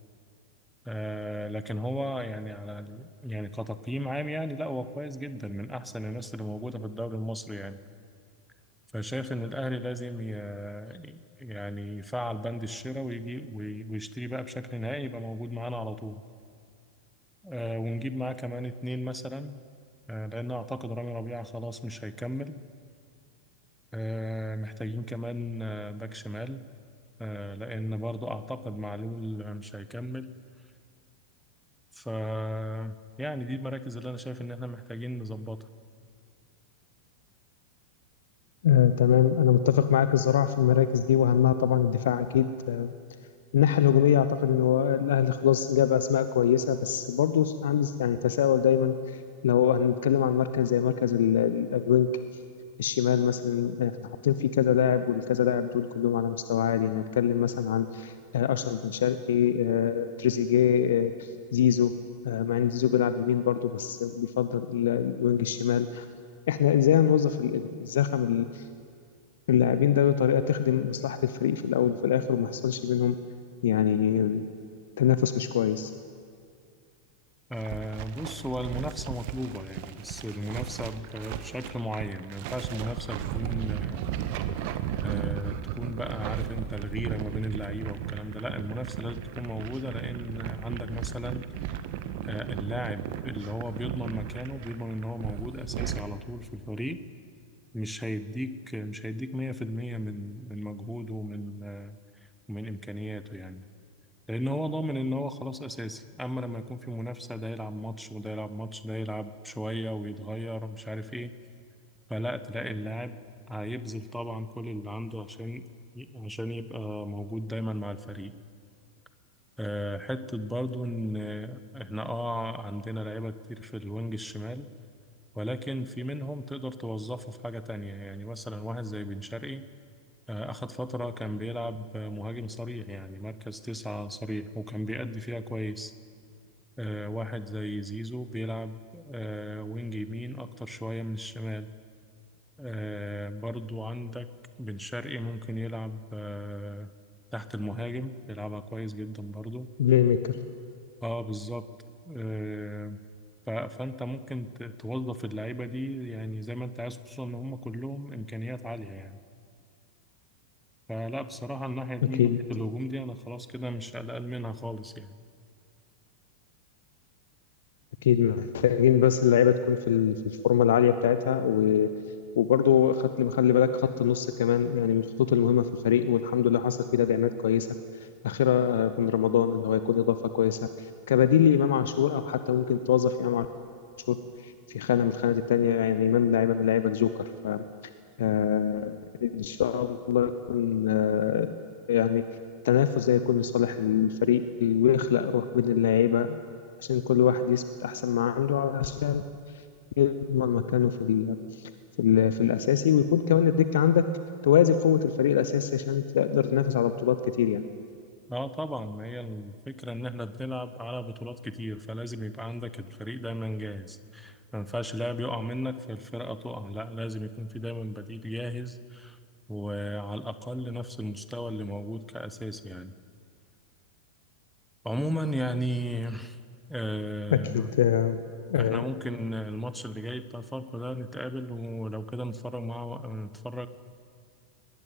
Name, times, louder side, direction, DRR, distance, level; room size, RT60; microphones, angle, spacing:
voice 1, 0.8-7.8 8.9-16.2 17.4-19.6 20.1-22.6 23.9-26.7 27.2-30.3 31.9-35.7 77.5-84.4 85.0-91.8 92.2-97.0 97.7-102.0 102.5-103.7 104.3-111.4 112.1-113.2 113.5-115.7 115.9-118.3 119.6-124.7 125.3-129.7 130.3-135.9 136.8-141.7 142.6-144.3 144.6-146.9 147.3-149.7 151.0-151.7 152.0-153.0 153.5-159.2 160.9-165.2 208.3-219.2 219.5-222.9 224.8-226.4 226.7-227.7 228.5-233.7, equal, ahead, 11 dB, 1.3 m, -35 dB
voice 2, 38.6-42.9 43.5-52.1 52.8-54.0 54.2-61.9 62.2-66.0 66.5-68.7 69.5-73.1 73.6-74.5 75.0-75.9 149.8-150.4 162.2-162.4 168.0-171.9 172.4-177.7 178.2-183.5 184.1-184.2 184.4-187.6 188.2-191.5 191.9-192.2 192.6-196.4 196.8-199.2 200.0-201.7 202.0-204.0 204.4-207.6 227.3-228.2 228.5-228.8, left 9 dB, 60° left, 12 dB, 0.9 m, -24 dB
sound 1, 77.5-96.0, right 10 dB, 50° right, 1.4 m, -35 dB
22.5 x 20.5 x 9.5 m, 2.3 s
figure-of-eight pair, 90°, 0 cm